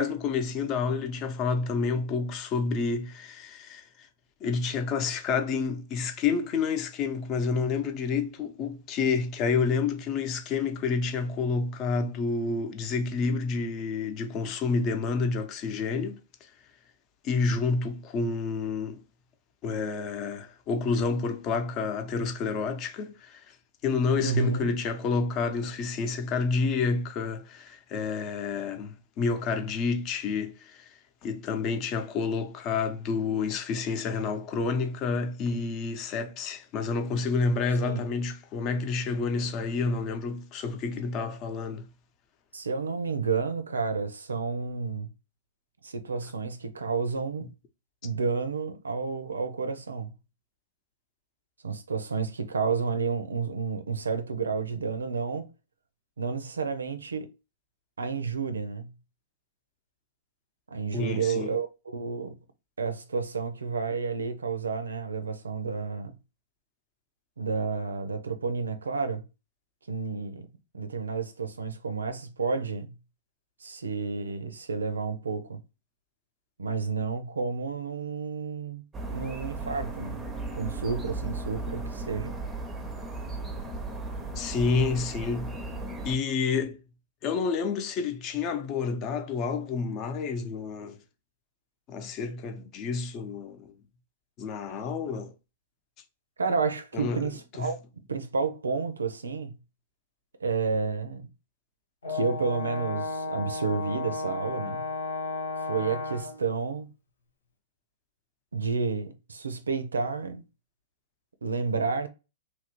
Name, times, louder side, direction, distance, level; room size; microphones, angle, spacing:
voice 1, 0.0-3.9 4.4-16.2 17.2-19.0 19.6-23.5 23.8-41.9 60.9-61.5 84.4-85.6 86.0-86.8 87.2-91.0 91.9-93.7 94.4-95.3 96.9-97.3 97.6-97.7, left 4 dB, 35° left, 0.7 m, -29 dB
voice 2, 24.2-24.7 37.8-38.0 42.5-45.1 45.8-47.5 48.0-50.1 51.6-55.5 56.2-57.3 58.0-58.9 60.7-62.4 62.8-66.1 67.4-69.2 69.9-70.5 70.7-72.9 73.6-75.6 76.6-78.8 79.1-80.3 80.6-82.4 96.4-99.6 100.4-101.2 102.1-104.8 105.6-106.9 108.5-110.4 111.4-112.1, right 4 dB, 85° right, 0.5 m, -30 dB
sound 1, 78.9-86.2, right 2 dB, 15° right, 0.6 m, -36 dB
Brass instrument, 102.0-106.4, left 3 dB, 85° left, 1.1 m, -33 dB
2.9 x 2.6 x 3.0 m
hypercardioid pair, 110°, 0 cm